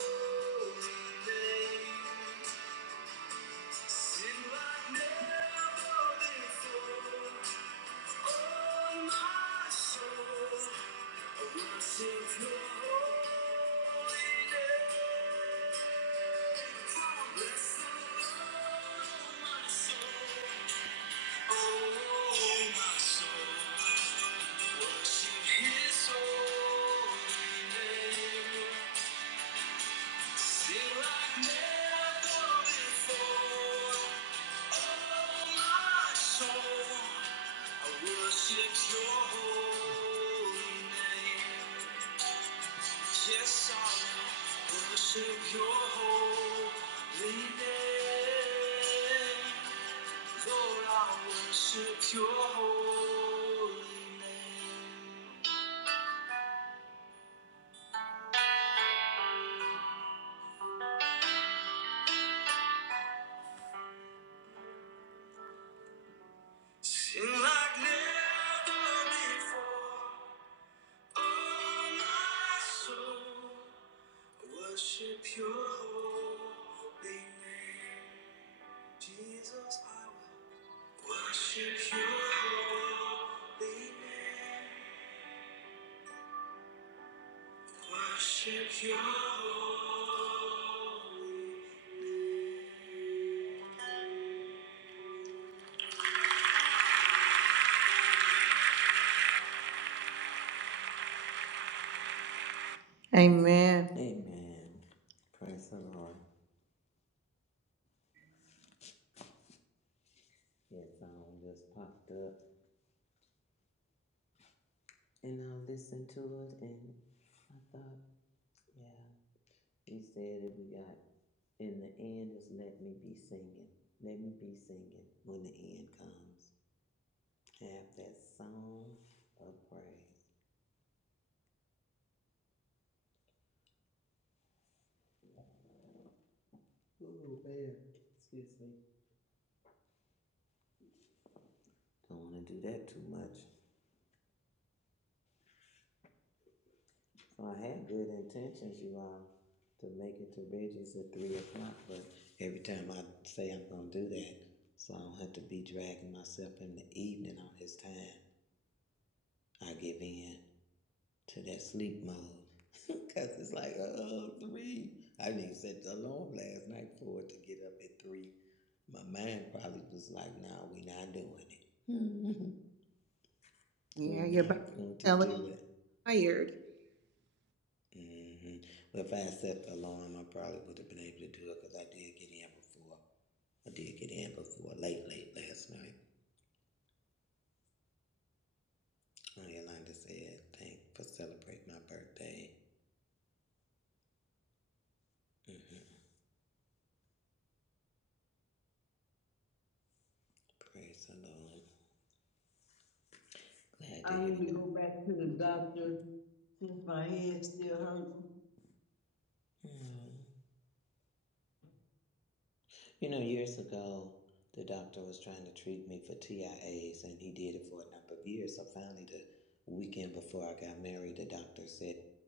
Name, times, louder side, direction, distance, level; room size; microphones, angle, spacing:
voice 1, 0.0-70.8 71.1-102.8 103.1-103.9 174.0-174.5 175.0-175.3 176.1-176.5, right 7 dB, 50° right, 0.5 m, -34 dB
Glass, 91.1-95.6 95.9-96.6 97.0-97.5 98.1-98.4, right 8 dB, 70° right, 2.4 m, -43 dB
voice 2, 103.9-104.9 105.3-106.2 108.4-109.6 110.2-110.3 110.7-112.3 114.4-114.5 115.2-116.9 117.3-118.0 118.7-119.1 119.9-121.0 121.6-123.7 124.0-126.4 127.5-128.1 128.4-130.0 135.2-136.1 136.5-136.6 137.0-137.8 138.3-138.8 139.6-139.7 140.8-141.1 141.3-141.5 142.1-143.5 145.5-145.8 147.1-149.3 149.8-154.3 154.8-158.2 159.6-160.4 161.3-162.4 162.7-168.3 168.9-171.6 171.9-172.6 173.4-173.5 174.0-175.6 177.9-183.0 183.6-185.9 189.2-192.5 195.5-196.0 200.6-201.7 203.1-204.3 209.6-210.3 212.7-214.1 214.5-219.2 219.7-221.9, left 2 dB, 30° left, 0.7 m, -46 dB
voice 3, 204.0-206.0 206.6-208.2, left 3 dB, 80° left, 1.1 m, -37 dB
15.5 x 7.7 x 2.9 m
head